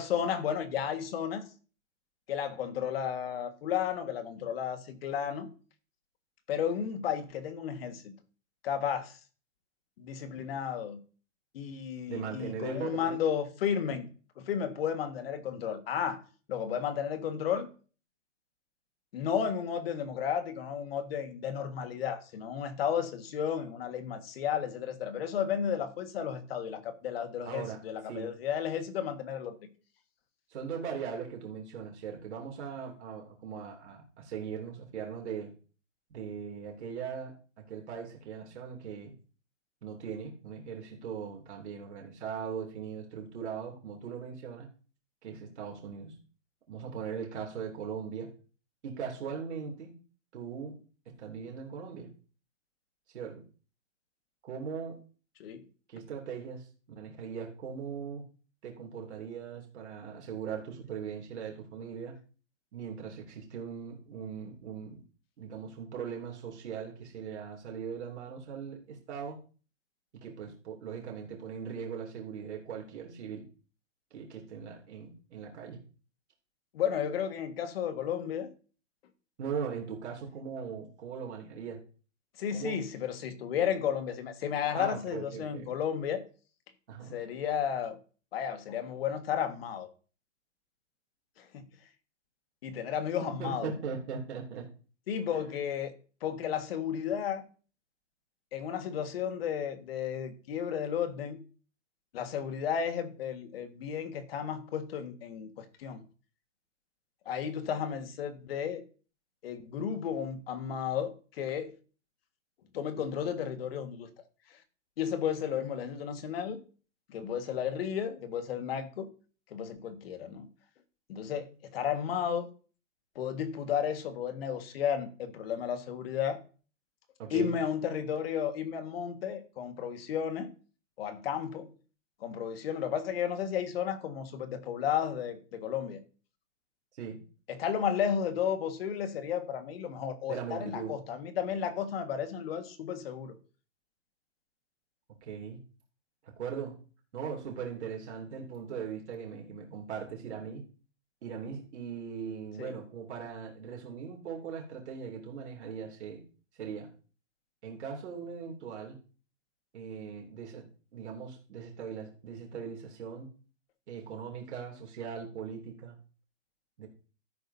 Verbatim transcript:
zonas, bueno, ya hay zonas que la controla fulano, que la controla ciclano, pero en un país que tenga un ejército capaz, disciplinado y, de mantener y con el... un mando firme, firme puede mantener el control. Ah, lo que puede mantener el control no en un orden democrático, no en un orden de normalidad, sino en un estado de excepción, en una ley marcial, etcétera, etcétera. Pero eso depende de la fuerza de los estados y la, de, la, de los Ahora, ejércitos, de la capacidad sí. del ejército de mantener el orden. Son dos variables que tú mencionas, ¿cierto? Y vamos a, a, como a, a seguirnos, a fiarnos de, de aquella, aquel país, aquella nación que no tiene un ejército tan bien organizado, definido, estructurado, como tú lo mencionas, que es Estados Unidos. Vamos a poner el caso de Colombia, y casualmente tú estás viviendo en Colombia, ¿cierto? ¿Cómo, sí. qué estrategias manejarías? ¿Cómo te comportarías para asegurar tu supervivencia y la de tu familia mientras existe un, un, un, digamos, un problema social que se le ha salido de las manos al Estado y que pues po, lógicamente pone en riesgo la seguridad de cualquier civil que, que esté en la, en, en la calle? Bueno, yo creo que en el caso de Colombia... No, no, en tu caso, ¿cómo, cómo lo manejarías? Sí, ¿Cómo? sí, sí, pero si estuviera en Colombia, si me, si me agarrara ah, esa situación okay, okay. en Colombia, Ajá. sería, vaya, sería muy bueno estar armado. Y tener amigos armados. Sí, porque, porque la seguridad, en una situación de, de quiebre del orden, la seguridad es el, el, el bien que está más puesto en, en cuestión. Ahí tú estás a merced de el grupo armado que tome el control del territorio donde tú estás. Y ese puede ser lo mismo el Ejército Nacional, que puede ser la guerrilla, que puede ser el narco, que puede ser cualquiera, ¿no? Entonces, estar armado, poder disputar eso, poder negociar el problema de la seguridad, okay. irme a un territorio, irme al monte con provisiones, o al campo con provisiones. Lo que pasa es que yo no sé si hay zonas como súper despobladas de, de Colombia. Sí. Estar lo más lejos de todo posible sería para mí lo mejor. O estar multitud. en la costa. A mí también la costa me parece un lugar súper seguro. Ok, de acuerdo. No, súper interesante el punto de vista que me, que me compartes, Iramis. Iramis. Y sí. bueno, como para resumir un poco la estrategia que tú manejarías, eh, sería, en caso de una eventual, eh, des, digamos, desestabiliz desestabilización económica, social, política, de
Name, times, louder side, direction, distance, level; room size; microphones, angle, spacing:
voice 1, 0.0-1.4 2.3-5.5 6.5-8.1 8.6-9.1 10.0-11.0 11.5-14.1 14.4-16.2 16.5-17.7 19.1-29.6 55.4-55.6 76.7-78.5 82.4-86.2 87.1-88.0 88.3-89.9 91.4-91.6 92.6-93.7 95.1-95.9 96.2-97.4 98.5-101.4 102.1-106.0 107.2-108.8 109.4-111.7 112.7-114.1 115.0-116.6 117.1-119.1 119.5-120.5 121.1-122.5 123.1-126.4 127.3-130.5 131.0-131.7 132.2-136.0 137.5-143.3 152.6-152.7, left 8 dB, 50° left, 1.8 m, -33 dB
voice 2, 12.1-13.2 27.4-27.8 28.1-28.3 30.5-35.5 36.1-39.1 39.8-44.7 45.2-46.2 46.7-48.3 48.8-49.9 50.3-50.8 51.2-52.1 53.1-53.4 54.4-55.0 55.9-56.7 57.0-58.3 58.6-62.2 62.7-65.0 65.4-69.4 70.2-73.4 74.1-75.8 79.4-81.8 82.5-82.8 83.5-83.7 84.7-85.7 86.9-87.2 93.2-94.7 95.3-95.5 127.2-127.5 137.0-137.2 140.3-140.9 145.2-145.6 146.2-146.8 147.1-150.6 151.2-156.2 156.6-156.9 157.6-159.0 159.7-160.7 160.9-163.3 163.9-166.0 166.8-166.9, right 7 dB, 65° right, 3.0 m, -39 dB
13.0 x 10.0 x 2.8 m
hypercardioid pair, 150°, 37 cm